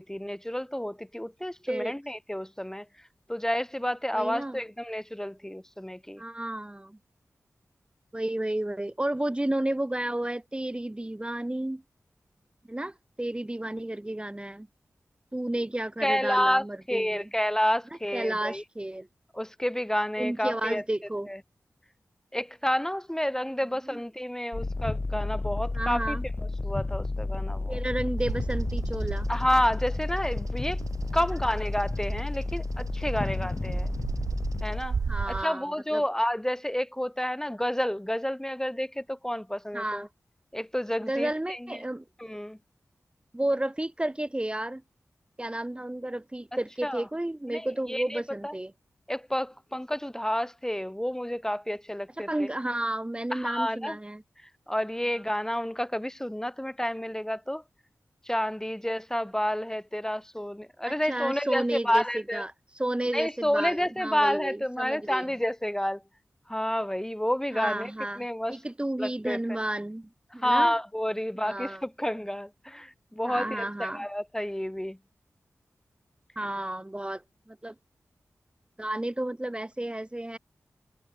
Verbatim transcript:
थी, नेचुरल तो होती थी, उतने इंस्ट्रूमेंट नहीं थे उस समय, तो जाहिर सी बात है वही आवाज ना। तो एकदम नेचुरल थी उस समय की। हाँ, वही वही वही। और वो जिन्होंने वो गाया हुआ है तेरी दीवानी, है ना, तेरी दीवानी करके गाना है, तूने क्या कर डाला कैलाश मर्दे खेर, में, कैलाश ना, खेर कैलाश भाई, खेर। उसके भी गाने उनकी काफी आवाज अच्छे देखो। थे। एक था ना उसमें रंग दे बसंती में, उसका गाना बहुत हाँ काफी हाँ, फेमस हुआ था, उसका गाना वो। तेरा रंग दे बसंती चोला। हाँ जैसे ना, ये कम गाने गाते हैं लेकिन अच्छे गाने गाते हैं, है ना। अच्छा हाँ वो जो मतलब। आ, जैसे एक होता है ना गजल, गजल में अगर देखे तो कौन पसंद है तुम्हें? हाँ, एक तो जगजीत गजल में सिंह है। अम, हम्म। वो रफीक करके थे यार, क्या नाम था उनका, रफीक करके अच्छा, थे कोई, मेरे को नहीं तो ये वो नहीं पसंद पता। थे। एक प- पंकज उधास थे, वो मुझे काफी अच्छे अच्छा लगते थे। पंक, हाँ मैंने नाम हाँ ना। सुना है। और ये हाँ गाना उनका कभी सुनना तुम्हें टाइम मिलेगा तो, चांदी जैसा बाल है तेरा सोने, अरे नहीं, अच्छा, सोने जैसे सोने बाल है जैसे तेरा, गा, सोने नहीं जैसे सोने बाल, जैसे हाँ वही बाल है वही तुम्हारे, समझ गई। चांदी जैसे गाल। हाँ भाई वो भी हाँ गाने हाँ, कितने एक मस्त तू ही लगते थे। धनवान, है ना। हाँ गोरी बाकी हाँ सब कंगाल, हाँ बहुत ही हाँ अच्छा हाँ गाना था ये भी। हाँ, बहुत मतलब गाने तो मतलब ऐसे ऐसे हैं।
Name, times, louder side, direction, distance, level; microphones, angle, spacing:
voice 1, 0.0-2.8 3.3-6.2 16.0-18.6 19.3-20.8 21.3-21.4 22.3-26.2 26.6-27.8 29.3-30.8 31.1-33.9 34.6-35.0 35.3-40.1 40.5-41.8 42.2-42.6 46.8-47.0 47.5-48.5 49.1-52.5 53.3-54.0 54.7-57.6 58.2-62.4 63.1-66.0 66.5-67.9 68.2-68.6 69.0-69.4 70.4-75.0, equal, 10° left, 1.2 m, -30 dB
voice 2, 4.1-4.6 6.2-7.0 8.1-11.8 12.7-14.7 15.3-17.3 18.1-19.1 20.2-21.3 23.8-24.0 25.7-26.2 27.7-29.3 35.1-36.0 39.7-40.1 41.0-42.0 43.3-44.8 45.4-48.7 52.3-54.2 60.8-65.3 67.5-70.7 71.3-71.8 73.2-74.1 76.4-77.7 78.8-80.4, right 1 dB, 20° right, 1.2 m, -32 dB
sound 1, 24.5-34.8, left 3 dB, 40° left, 2.6 m, -32 dB
Bird vocalization bird call bird song, 28.2-35.4, right 5 dB, 80° right, 2.0 m, -36 dB
cardioid pair, 45°, 6 cm